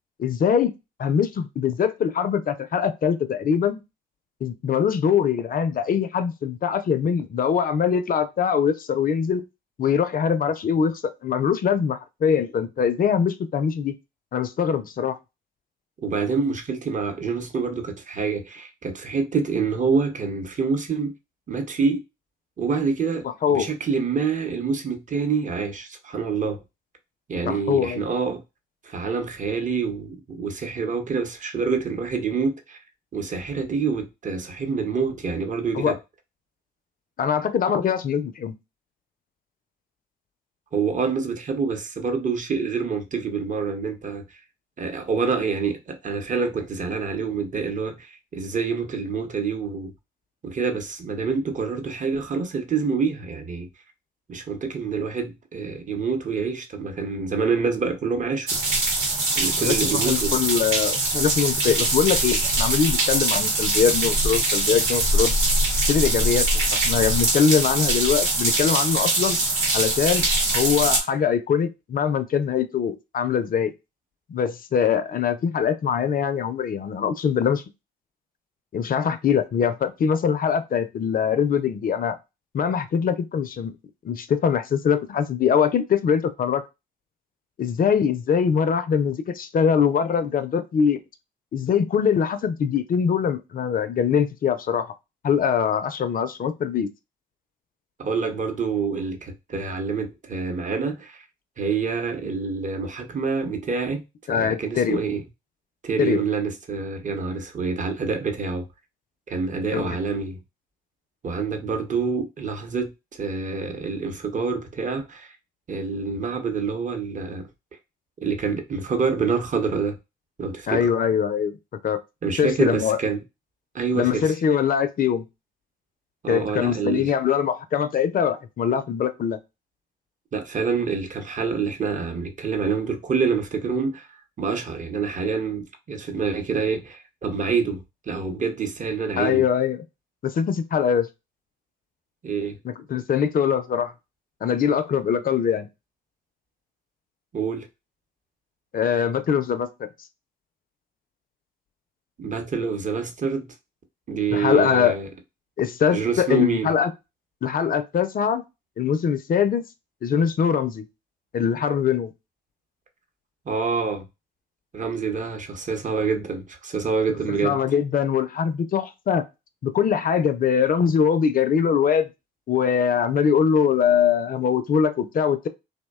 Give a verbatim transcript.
ازاي همشته بالذات في الحرب بتاعت الحلقه الثالثه تقريبا؟ ده ملوش دور يا جدعان، ده اي حد في البتاع افيد منه، ده هو عمال يطلع بتاع ويخسر وينزل ويروح يحارب معرفش ايه ويخسر، ملوش لازمه حرفيا. فانت ازاي همشته التهميشه دي؟ انا مستغرب بصراحه. وبعدين مشكلتي مع جون سنو برضو كانت في حاجة، كانت في حتة إن هو كان في موسم مات فيه، وبعد كده صح هو. بشكل ما الموسم التاني عاش سبحان الله. صح يعني هو. احنا اه في عالم خيالي و- وسحر بقى وكده، بس مش لدرجة إن الواحد يموت وساحرة تيجي وتصحيه من الموت، يعني برضو دي كانت. هو انا اعتقد عمل كده عشان الناس بتحبه. هو اه الناس بتحبه، بس برضو شيء غير منطقي بالمرة إن أنت آه، هو انا يعني انا فعلا كنت زعلان عليه ومتضايق، اللي هو ازاي يموت الموتة دي و... وكده، بس ما دام انتوا قررتوا حاجة خلاص التزموا بيها يعني. مش منطقي ان الواحد آه، يموت ويعيش، طب ما كان زمان الناس بقى كلهم عاشوا، اللي كل اللي ماشي صح، انت بيموتوا. كل حاجه فيهم منطقيه، بس بقول لك ايه، احنا عمالين نتكلم عن سلبيات جيم اوف ثرونز، سلبيات جيم اوف ثرونز، فين الايجابيات؟ احنا بنتكلم عنها دلوقتي، بنتكلم عنه اصلا علشان هو حاجه ايكونيك مهما كان نهايته عامله ازاي. بس آه، انا في حلقات معينه يعني عمري، يعني انا اقسم بالله مش مش عارف احكي لك. هي ف- في مثلا الحلقه بتاعت الريد ويدنج دي، انا مهما حكيت لك انت مش مش تفهم الاحساس اللي انا كنت حاسس بيه، او اكيد تفهم انت اتفرجت. ازاي ازاي مره واحده المزيكا تشتغل ومره الجردات ي... ازاي كل اللي حصل في الدقيقتين دول؟ انا اتجننت فيها بصراحه. حلقه عشرة من عشرة، ماستر بيس. اقول لك برضو اللي كانت علمت آه، معانا، هي المحاكمة بتاعت آه، كان اسمه تيريون. ايه؟ تيريون. تيريون لانستر. يا نهار اسود على الأداء بتاعه، كان أداؤه اه. عالمي. وعندك برضو لحظة آه، الانفجار بتاع المعبد، اللي هو ال- اللي كان انفجر بنار خضراء ده، لو تفتكره. ايوه ايوه ايوه افتكرت أنا مش سيرسي فاكر بس لما كان. أيوة لما سيرسي سيرسي. ولعت فيهم. كانت اه اه كانوا لا مستنيين ال... يعملوا لها المحاكمه بتاعتها، وراحت مولعه في البلد كلها. لا فعلا الكام حلقة اللي احنا بنتكلم عليهم دول كل لما افتكرهم بأشعر، يعني أنا حاليا جت في دماغي كده ايه، طب ما أعيده، لا هو بجد يستاهل إن أنا أعيده. ايوه ايوه. بس انت نسيت حلقه يا باشا. ايه؟ انا كنت مستنيك تقولها بصراحه، انا دي الاقرب الى قلبي يعني. قول. باتل اوف ذا باستردز. باتل اوف ذا باسترد دي. الحلقه آه، جون السادسه، سنو مين؟ الحلقه الحلقه التاسعه، الموسم السادس، جون سنو رمزي، الحرب بينهم. اه رمزي ده شخصية صعبة جدا، شخصية صعبة جدا شخصيه صعبه بجد. جدا، والحرب تحفه بكل حاجه، برمزي وهو بيجري له الواد وعمال يقول له لا، هموته لك وبتاع،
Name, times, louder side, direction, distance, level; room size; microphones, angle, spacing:
voice 1, 0.2-0.7 1.0-3.8 4.4-9.4 9.8-14.0 14.3-15.2 23.4-23.7 27.4-28.0 35.7-36.0 37.2-38.6 59.6-65.3 65.9-69.4 69.7-73.7 74.3-77.6 78.7-82.2 82.5-83.7 84.0-86.6 87.6-91.0 91.5-94.9 95.2-96.9 104.3-105.0 106.0-106.3 109.7-110.0 120.7-121.6 121.8-122.0 122.4-123.0 123.9-125.3 126.3-129.4 139.2-139.8 140.2-141.1 142.6-143.9 144.4-145.7 148.7-149.9 154.3-155.0 155.6-156.9 157.4-158.4 158.8-159.6 160.0-160.8 161.3-162.1 167.3-169.3 169.6-172.1 172.5-175.5, left 7 dB, 45° left, 0.4 m, -22 dB
voice 2, 16.0-21.1 21.5-22.0 22.6-26.6 27.3-28.4 28.8-32.8 33.1-36.0 40.7-44.2 44.8-49.9 50.4-53.7 54.3-58.5 59.4-60.4 98.0-101.2 101.6-104.0 104.3-105.2 105.8-108.7 109.3-110.4 111.2-112.9 113.2-115.3 115.7-117.5 118.2-120.0 120.4-120.9 122.2-123.2 123.7-124.3 126.2-127.2 130.3-134.1 134.4-137.8 138.1-139.4 142.2-142.6 147.3-147.7 152.2-153.5 154.1-155.1 155.9-156.7 163.5-164.0 164.7-167.6, right 5 dB, 35° right, 0.7 m, -26 dB
sound 1, 58.5-71.0, right 2 dB, 75° right, 1.0 m, -22 dB
2.6 x 2.1 x 2.3 m
hypercardioid pair, 55°, 21 cm